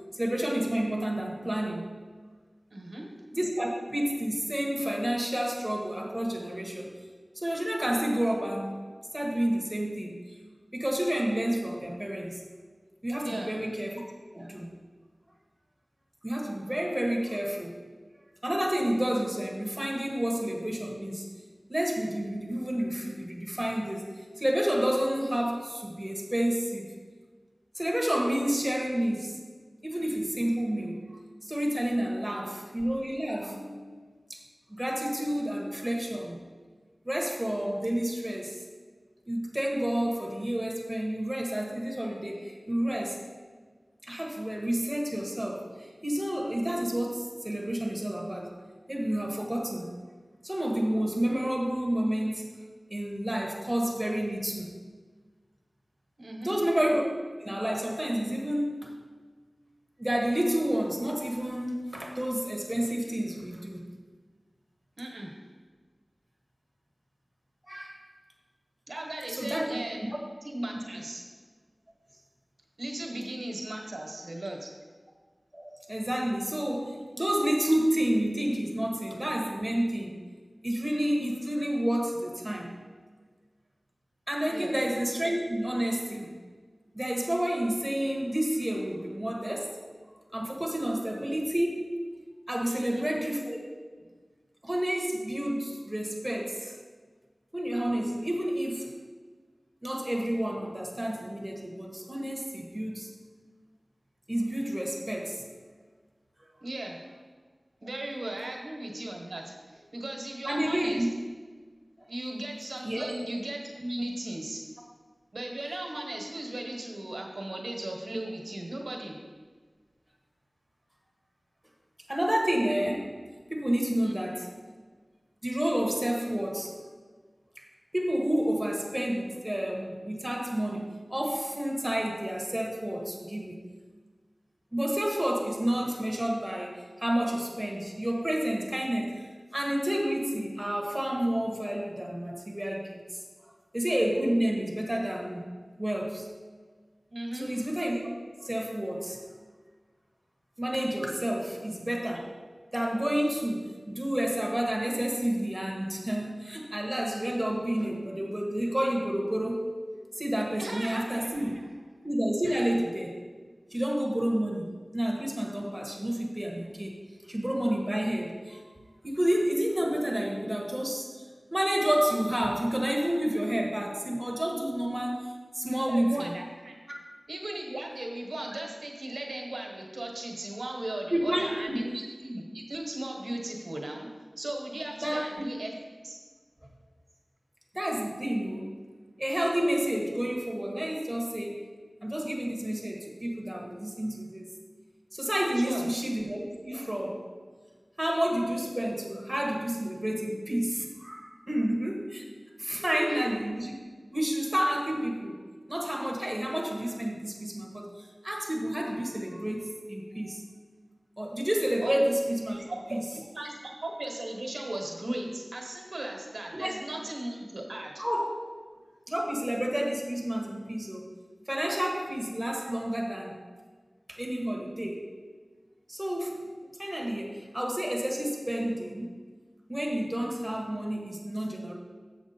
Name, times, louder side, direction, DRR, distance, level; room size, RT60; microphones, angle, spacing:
voice 1, 0.1-1.9 3.3-6.9 7.3-8.8 9.1-10.2 10.7-12.4 13.0-14.0 14.3-14.7 16.2-17.7 18.4-21.2 21.7-26.9 27.7-29.4 29.8-31.1 31.4-34.0 34.3-34.4 34.7-36.4 37.0-38.6 39.2-43.2 44.0-48.6 48.9-49.9 50.4-52.5 52.9-54.7 56.4-57.0 57.4-58.9 60.0-63.8 67.7-68.0 69.3-69.7 70.9-71.0 75.5-80.2 80.6-82.7 84.3-86.4 86.9-89.8 90.3-91.8 92.5-93.6 94.6-96.8 97.5-98.9 99.8-103.1 104.3-105.4 110.4-111.1 112.8-113.1 122.1-123.1 123.5-124.5 125.4-126.7 127.6-127.7 127.9-133.6 134.7-139.2 139.5-143.0 143.7-145.5 145.8-146.3 147.3-149.2 150.6-152.3 152.7-159.7 160.2-161.6 162.0-163.1 163.7-164.7 164.9-167.0 167.3-168.6 169.0-171.1 171.5-176.3 181.1-181.8 185.0-185.2 187.7-188.7 189.2-191.7 192.0-194.5 195.1-197.2 198.0-202.2 202.6-203.7 204.1-205.4 205.7-210.4 211.2-213.0 216.5-216.7 218.0-218.3 219.1-221.1 221.5-223.4 224.1-225.1 225.9-226.4 226.8-229.2 229.7-231.7, right 1 dB, 15° right, 0 dB, 1.4 m, -30 dB
voice 2, 2.7-3.1 13.2-13.5 56.2-56.6 65.0-65.3 68.9-70.1 70.4-71.2 72.8-74.7 84.5-84.8 92.6-93.1 106.6-107.0 107.8-111.1 112.1-114.6 115.3-119.2 124.0-124.2 147.1-147.5 160.6-161.5 162.4-162.7 175.7-176.9 177.3-184.1 184.4-185.7 186.0-186.2 195.5-195.9 202.8-203.3 211.8-211.9 212.5-218.0, right 1 dB, 90° right, 1 dB, 1.2 m, -37 dB
7.1 x 6.0 x 4.4 m, 1.5 s
wide cardioid pair, 40°, 0 cm